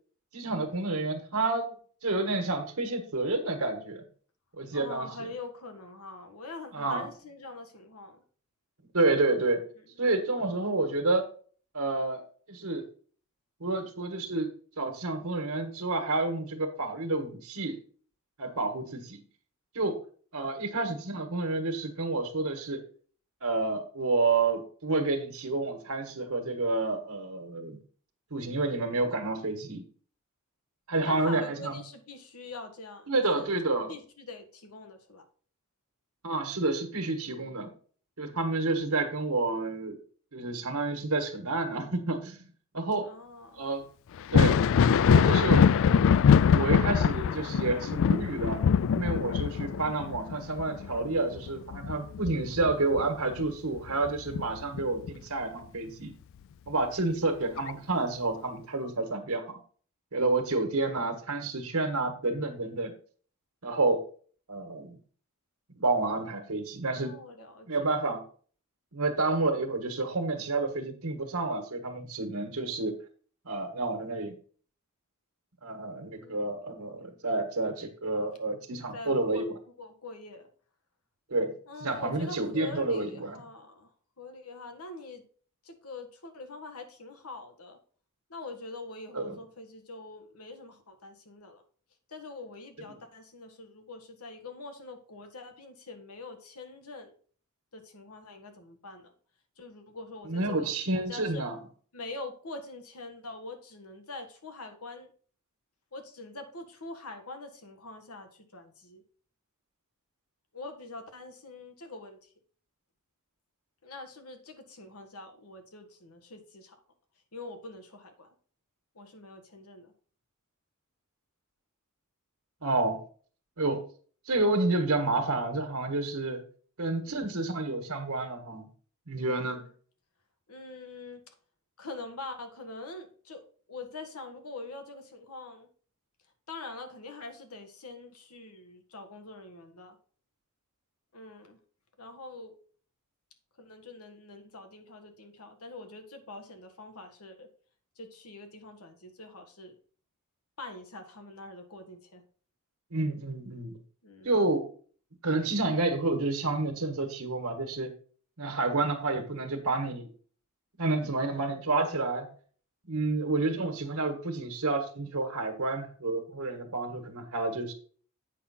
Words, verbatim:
机场的工作人员他就有点想推卸责任的感觉，我记得当哦，很时有可能哈，我也很很担啊。心这样的情况。对对对，所以这种时候我觉得，呃，就是除了除了就是找机场工作人员之外，还要用这个法律的武器来保护自己。就呃一开始机场的工作人员就是跟我说的是，呃，我不会给你提供餐食和这个呃住行，因为你们没有赶上飞机。他好像有但法律点还想，规定是必须要这样，对的是对的，必须得提供的是吧？啊，是的，是必须提供的，就是他们就是在跟我，就是相当于是在扯淡呢。然后，哦，呃，对，就是我一开始就是也是无语的，后面我就去翻了网上相关的条例啊，就是发现他不仅是要给我安排住宿，还要就是马上给我订下一趟飞机。我把政策给他们看了之后，他们态度才转变好，给了我酒店呐、餐食券呐、等等等等，然后呃帮我安排飞机，但是哦，了没有办解。法，因为耽误了一会儿，就是后面其他的飞机订不上了，所以他们只能就是呃让我在那里呃那个呃在在这个呃机场逗留了一在晚，过过夜。对，机场嗯，我旁边的觉得酒店逗留了一合理晚。哈，合理哈。那你这个处理方法还挺好的。那我觉得我以后呃，坐飞机就没什么好担心的了。但是我唯一比较担心的是，如果是在一个陌生的国家，并且没有签证的情况下，应该怎么办呢？就如果说我在没有这个国签家是证啊，没有过境签的，我只能在出海关，我只能在不出海关的情况下去转机。我比较担心这个问题。那是不是这个情况下我就只能睡机场了？因为我不能出海关，我是没有签证的。哦，哎呦，这个问题就比较麻烦了，这好像就是跟政治上有相关了哈，你觉得呢？嗯，可能吧，可能就我在想，如果我遇到这个情况，当然了，肯定还是得先去找工作人员的。嗯，然后可能就能能早订票就订票，但是我觉得最保险的方法是，就去一个地方转机，最好是办一下他们那儿的过境签。嗯嗯嗯，嗯。就可能机场应该也会有就是相应的政策提供吧，就是那海关的话也不能就把你，那能怎么样把你抓起来？嗯，我觉得这种情况下不仅是要寻求海关和工作人员的帮助，可能还要就是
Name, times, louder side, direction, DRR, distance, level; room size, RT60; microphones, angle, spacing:
voice 1, 0.3-1.7 2.0-4.0 4.6-5.1 6.7-7.1 8.9-9.6 10.0-11.3 11.7-12.2 12.5-12.8 13.6-14.5 14.8-17.8 18.4-19.2 19.7-20.0 20.3-22.8 23.4-27.8 28.3-29.8 30.9-31.8 33.1-34.0 36.2-37.7 38.2-40.0 40.3-42.4 42.7-43.1 43.6-43.9 44.3-44.6 45.0-45.7 46.5-48.6 48.9-56.1 56.7-59.6 60.1-62.9 63.6-64.0 64.5-65.0 65.8-67.2 67.7-68.2 68.9-73.0 73.4-74.3 75.6-79.5 81.3-81.5 81.8-83.4 89.1-89.4 100.2-101.6 122.6-123.0 123.6-123.8 124.2-126.4 126.8-128.7 129.1-129.6 152.9-153.8 154.2-154.7 155.2-157.9 158.4-160.1 160.8-162.3 162.9-167.7, right 2 dB, 90° right, 5 dB, 1.5 m, -29 dB
voice 2, 4.7-8.2 9.8-9.9 31.1-33.5 33.9-35.2 37.2-37.8 43.0-43.6 67.0-67.9 76.2-76.5 78.9-79.5 79.8-80.5 81.7-83.9 84.2-85.2 85.6-87.8 88.3-91.6 92.1-97.1 97.7-99.1 99.6-101.4 101.9-105.1 105.9-109.0 110.5-112.3 113.8-116.7 117.3-118.3 118.9-119.9 127.0-127.5 129.3-129.7 130.5-131.2 131.8-133.4 133.7-135.7 136.5-140.0 141.1-141.6 142.0-142.5 143.6-147.5 147.9-149.7 150.6-152.2 154.0-154.4, left 3 dB, 85° left, 6 dB, 1.5 m, -44 dB
Thunder, 44.2-53.5 53.9-55.1 56.7-56.8 57.6-57.7, left 7 dB, 60° left, 0.3 m, -23 dB
8.4 x 5.7 x 4.2 m, 0.44 s
head